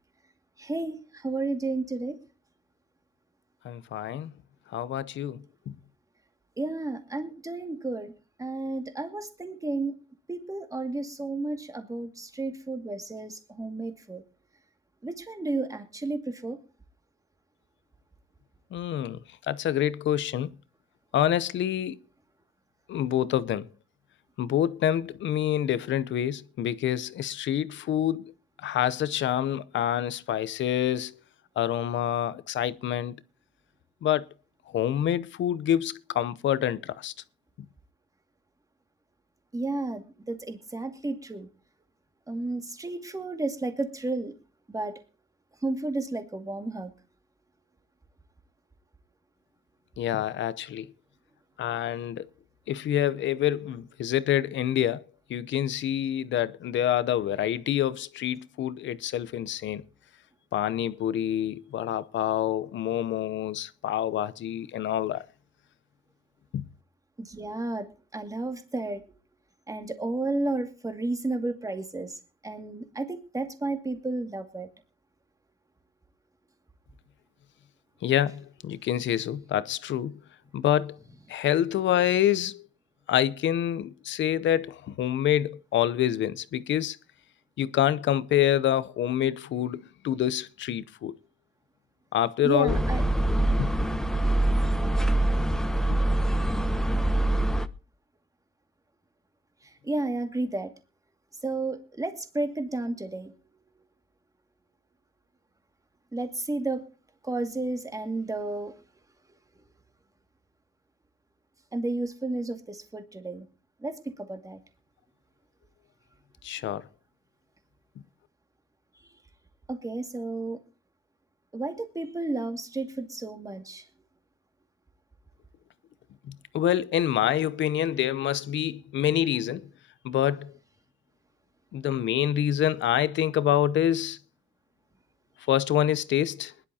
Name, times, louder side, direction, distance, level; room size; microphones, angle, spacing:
voice 1, 0.6-2.2 6.6-8.1 8.4-10.0 10.3-14.2 15.0-16.6 39.5-41.5 42.3-44.3 44.7-45.0 45.6-46.9 67.2-69.0 69.7-72.1 72.4-74.7 92.4-93.0 99.8-100.7 101.4-103.3 106.1-106.9 107.2-108.7 111.7-113.5 113.8-114.6 119.7-120.6 121.5-123.9, right 2 dB, 15° right, 2.2 m, -32 dB
voice 2, 3.6-4.3 4.7-5.4 18.7-19.2 19.5-20.5 21.1-22.0 22.9-23.7 24.4-28.3 28.6-31.1 31.6-33.2 34.0-34.3 34.7-37.1 50.0-50.9 51.6-52.3 52.7-55.0 55.3-59.8 60.5-65.2 66.5-66.6 78.0-80.2 80.5-81.0 81.3-82.6 83.1-87.0 87.6-91.2 92.1-92.8 93.6-93.7 95.9-96.0 116.4-116.8 126.3-129.6 130.0-130.5 131.7-134.2 135.5-136.5, left 11 dB, 70° left, 0.8 m, -27 dB
sound 1, 92.7-97.7, right 1 dB, 5° left, 1.0 m, -24 dB
21.0 x 11.0 x 2.8 m
cardioid pair, 90°, 20 cm